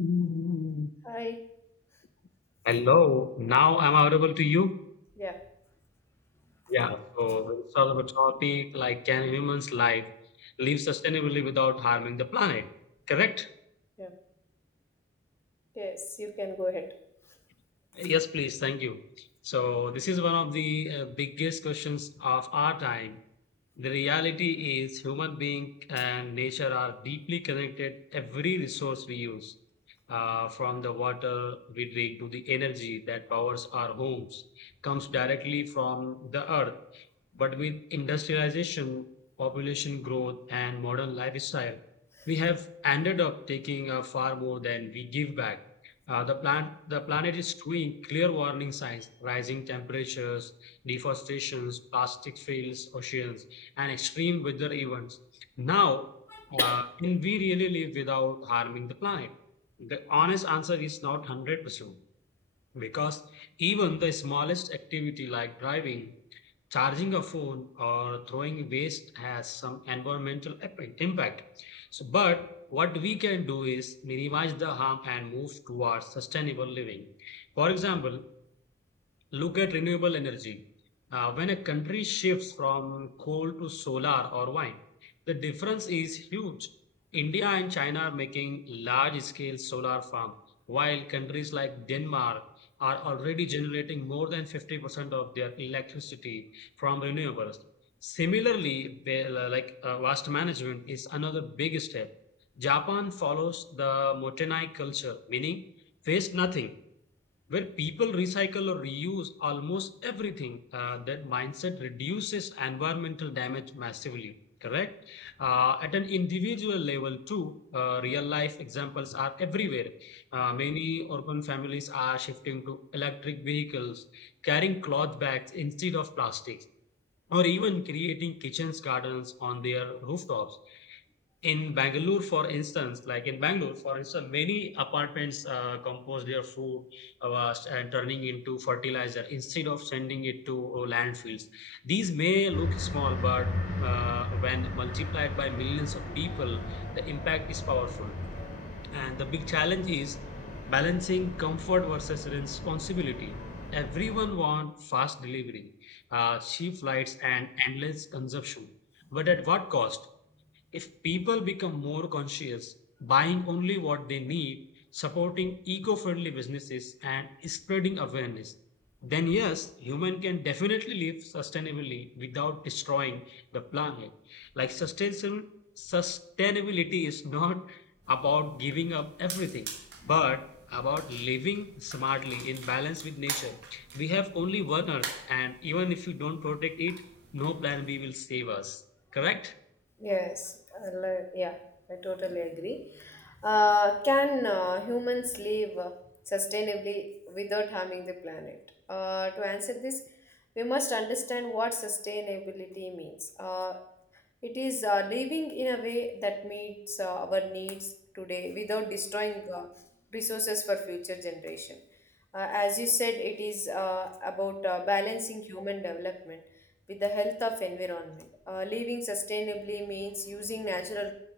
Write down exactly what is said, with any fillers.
Hi. Hello, now I'm audible to you? Yeah. Yeah, so we'll start with a topic like can humans life live sustainably without harming the planet? Correct? Yeah. Yes, you can go ahead. Yes, please. Thank you. So this is one of the uh, biggest questions of our time. The reality is human being and nature are deeply connected. Every resource we use, uh, from the water we drink to the energy that powers our homes, comes directly from the earth. But with industrialization, population growth, and modern lifestyle, we have ended up taking uh, far more than we give back. Uh, the, plan- the planet is showing clear warning signs: rising temperatures, deforestation, plastic fields, oceans, and extreme weather events. Now, uh, can we really live without harming the planet? The honest answer is not one hundred percent, because even the smallest activity like driving, charging a phone, or throwing waste has some environmental ep- impact. So, but what we can do is minimize the harm and move towards sustainable living. For example, look at renewable energy. Uh, when a country shifts from coal to solar or wind, the difference is huge. India and China are making large scale solar farms, while countries like Denmark are already generating more than fifty percent of their electricity from renewables. Similarly, well, like uh, waste management is another big step. Japan follows the Motenai culture, meaning waste nothing, where people recycle or reuse almost everything. Uh, that mindset reduces environmental damage massively. Correct. Uh, at an individual level too, uh, real life examples are everywhere. Uh, many urban families are shifting to electric vehicles, carrying cloth bags instead of plastics, or even creating kitchens gardens on their rooftops. In Bangalore, for instance, like in Bangalore, for instance, many apartments uh, compose their food uh, waste and turning into fertilizer instead of sending it to uh, landfills. These may look small, but uh, when multiplied by millions of people, the impact is powerful. And the big challenge is balancing comfort versus responsibility. Everyone wants fast delivery, uh, cheap flights, and endless consumption. But at what cost? If people become more conscious, buying only what they need, supporting eco friendly businesses, and spreading awareness, then yes, human can definitely live sustainably without destroying the planet. Like sustainable sustainability is not about giving up everything, but about living smartly in balance with nature. We have only one earth, and even if we don't protect it, no plan B will save us. Correct? Yes. I'll, uh, yeah, I totally agree. Uh, can uh, humans live uh, sustainably without harming the planet? Uh, to answer this, we must understand what sustainability means. Uh, it is uh, living in a way that meets uh, our needs today without destroying uh, resources for future generation. Uh, as you said, it is uh, about uh, balancing human development with the health of environment. Uh, living sustainably means using natural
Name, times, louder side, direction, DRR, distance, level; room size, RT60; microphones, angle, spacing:
voice 1, 0.0-0.9 2.6-4.7 6.7-10.1 10.4-12.7 13.1-13.5 17.9-19.0 19.4-23.2 23.8-29.5 30.1-37.0 37.3-39.0 39.4-41.8 42.3-45.6 46.1-55.2 55.6-56.1 56.5-59.3 59.8-62.0 62.7-66.1 66.7-78.2 79.3-80.6 81.1-84.8 85.0-86.7 87.1-90.3 90.7-92.4 92.8-97.6 98.0-102.1 102.6-105.6 106.1-106.8 107.5-114.3 114.6-126.6 127.3-131.0 131.4-143.5 143.8-148.1 148.9-150.2 150.7-153.4 153.7-158.7 159.1-160.0 160.7-162.7 163.0-164.6 164.9-168.5 169.0-175.4 175.8-177.8 178.1-179.7 180.0-187.0 187.3-188.8 189.1-189.5, left 6 dB, 70° left, 16 dB, 0.4 m, -30 dB
voice 2, 1.0-1.4 5.2-5.3 14.0-14.1 15.8-16.8 42.2-42.3 56.6-56.8 190.0-191.6 191.9-195.9 196.3-198.6 198.9-200.0 200.6-203.8 204.4-209.7 210.1-211.8 212.3-216.4 216.9-221.1, left 2 dB, 15° left, 7 dB, 0.6 m, -31 dB
sound 1, 142.5-154.3, left 2 dB, 50° left, 1.0 m, -36 dB
sound 2, 178.0-188.0, right 5 dB, 65° right, 1.1 m, -44 dB
5.9 x 4.9 x 5.5 m, 0.77 s
head